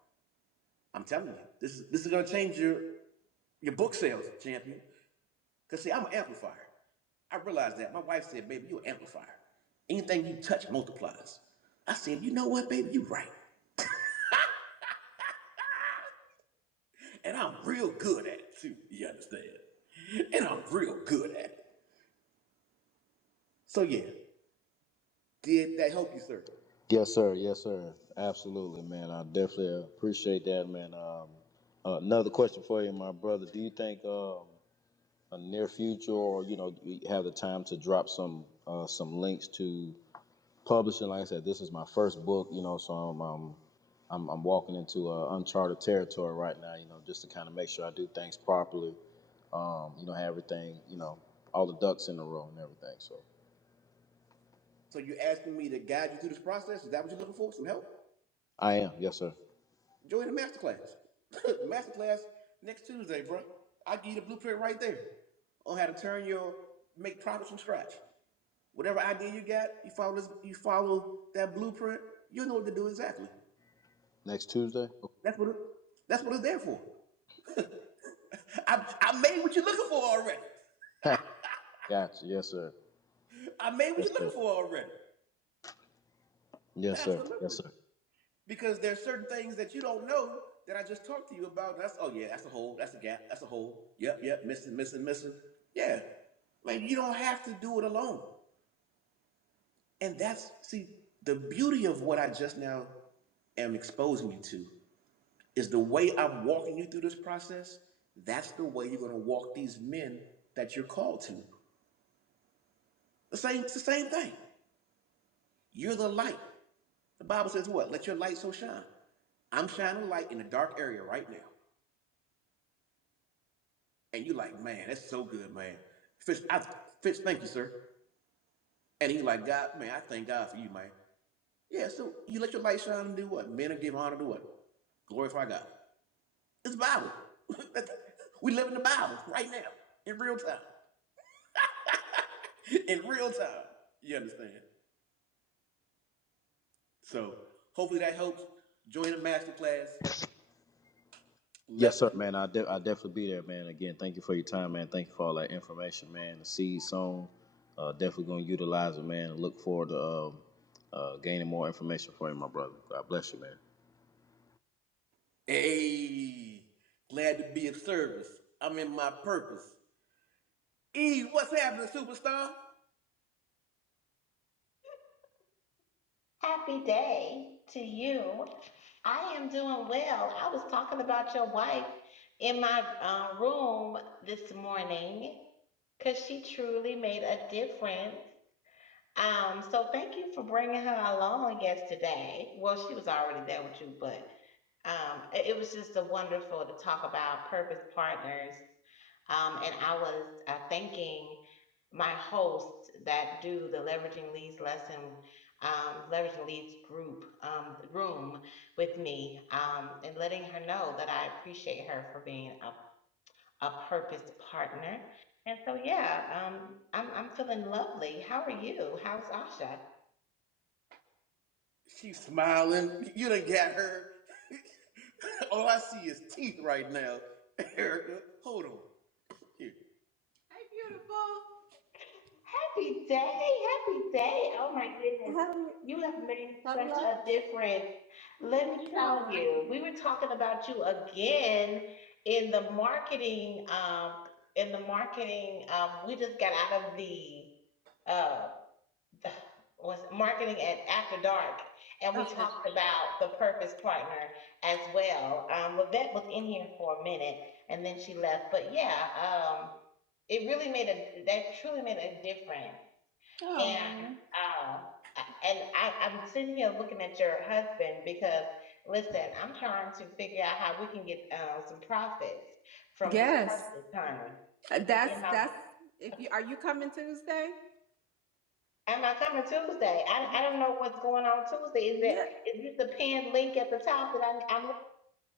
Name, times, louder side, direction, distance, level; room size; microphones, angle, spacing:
voice 1, 0.9-2.8 3.6-4.8 5.7-6.7 7.3-9.4 9.9-11.4 11.9-13.3 13.8-16.1 17.0-19.6 19.9-21.5 23.7-24.1 25.4-26.4 54.9-57.8 60.0-60.8 61.3-62.2 62.6-63.4 63.9-65.0 65.7-66.5 67.0-67.9 68.8-71.0 71.3-72.0 72.3-73.3 75.2-75.6 76.1-76.8 77.5-77.7 78.0-80.4 81.0-81.9 83.3-84.9 86.9-87.4 88.5-90.4 90.7-93.7 94.0-95.3 95.8-96.0 96.6-98.2 100.0-100.9 101.2-102.9 103.6-104.7 105.6-107.8 108.2-110.2 110.6-111.4 113.3-114.3 115.7-116.4 117.2-118.8 119.5-121.5 124.1-125.8 126.3-126.7 127.0-127.7 129.0-130.9 131.7-134.4 135.1-135.6 136.6-137.1 137.5-139.7 140.1-140.6 141.3-143.7 144.0-144.6 147.1-147.3 147.8-148.4 148.9-149.9 151.7-151.9 165.5-166.6 167.1-168.3 168.6-169.6 170.9-172.5 221.9-224.0 224.3-227.2 227.6-228.8 229.6-229.7 230.5-231.4 235.3-235.7 236.6-237.2 238.9-239.5 252.1-252.5 263.4-264.2 273.0-273.5 274.6-275.5 276.0-277.5 280.3-280.4 281.9-282.3, right 10 dB, 60° right, 3.7 m, -34 dB
voice 2, 26.9-31.4 31.8-34.4 35.3-39.9 40.7-43.6 44.1-48.9 49.5-51.2 51.5-53.2 58.6-59.3 74.2-74.9 77.3-77.4 81.0-81.2 81.9-82.7 84.2-84.3 85.6-85.7 86.8-87.6 150.0-150.3 151.8-157.3 157.8-160.4 160.9-163.6, left 4 dB, 20° left, 1.3 m, -34 dB
voice 3, 176.4-185.4 186.0-188.2 188.8-194.2 194.8-198.5 198.9-201.6 201.9-202.6 202.9-212.7 213.6-219.8 231.9-232.2 232.4-235.4 235.8-244.2 244.6-247.4 248.1-248.5 249.2-249.5 249.8-257.4 257.7-259.7 260.3-262.8 263.3-264.9 265.1-272.4 272.7-273.1 273.4-273.6 273.9-274.3 275.1-275.4 276.1-276.2 278.9-284.7, left 7 dB, 40° left, 6.0 m, -34 dB
28.0 x 22.0 x 9.0 m
supercardioid pair, 105°, 18 cm